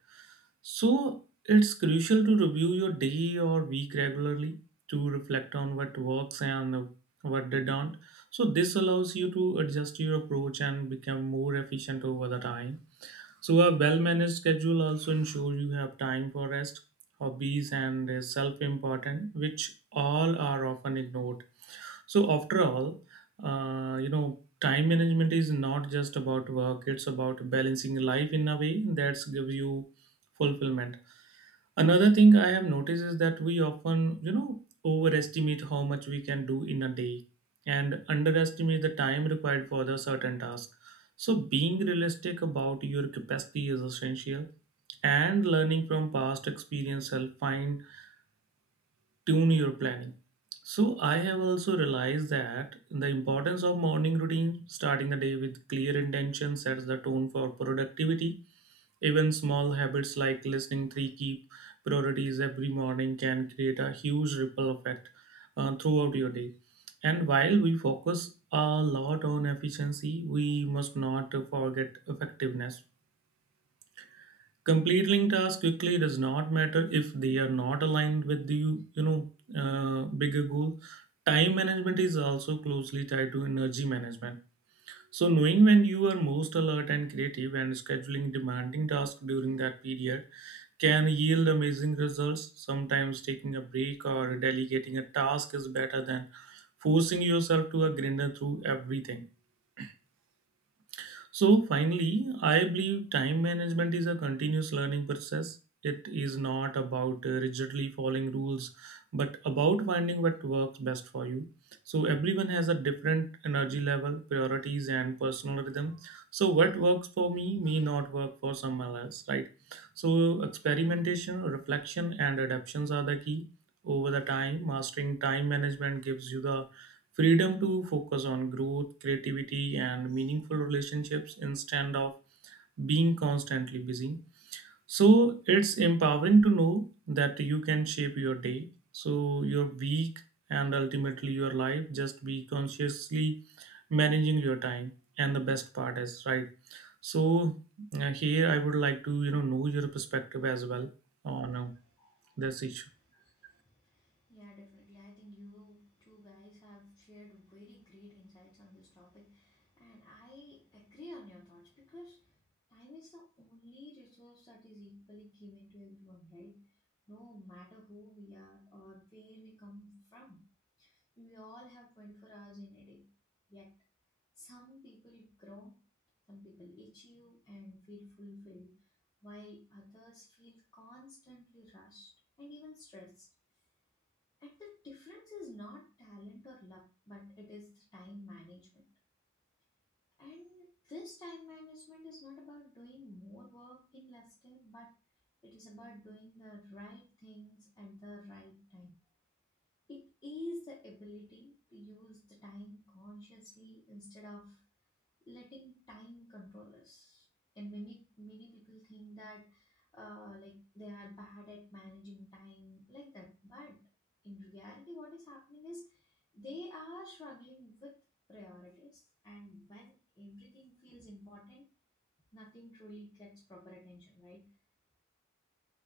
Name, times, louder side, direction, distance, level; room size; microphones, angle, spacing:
voice 1, 0.6-1.2 1.5-4.6 4.9-6.9 7.2-16.7 17.2-21.4 21.7-24.4 24.6-29.8 30.4-31.0 31.8-37.2 37.7-44.5 45.0-48.1 49.3-50.1 50.6-58.3 59.0-65.0 65.3-66.5 67.0-72.8 74.0-74.1 74.7-81.0 81.3-84.4 84.9-99.2 99.8-99.9 100.9-105.6 105.8-111.5 111.9-123.4 123.8-132.1 132.4-134.2 134.5-138.7 138.9-140.1 140.5-144.9 145.2-150.9 151.2-151.7 152.4-152.8, right 4 dB, 80° right, 0.4 m, -29 dB
voice 2, 151.4-152.4 153.1-162.4 162.7-166.7 167.1-170.5 170.8-173.1 173.5-173.7 174.4-175.8 176.3-178.8 179.2-182.1 182.4-183.3 184.4-188.9 190.2-194.9 195.4-199.0 199.9-204.6 205.2-207.3 207.5-213.8 214.2-218.0 218.3-221.6 222.3-224.6, left 1 dB, 20° left, 0.5 m, -52 dB
3.2 x 2.2 x 2.4 m
head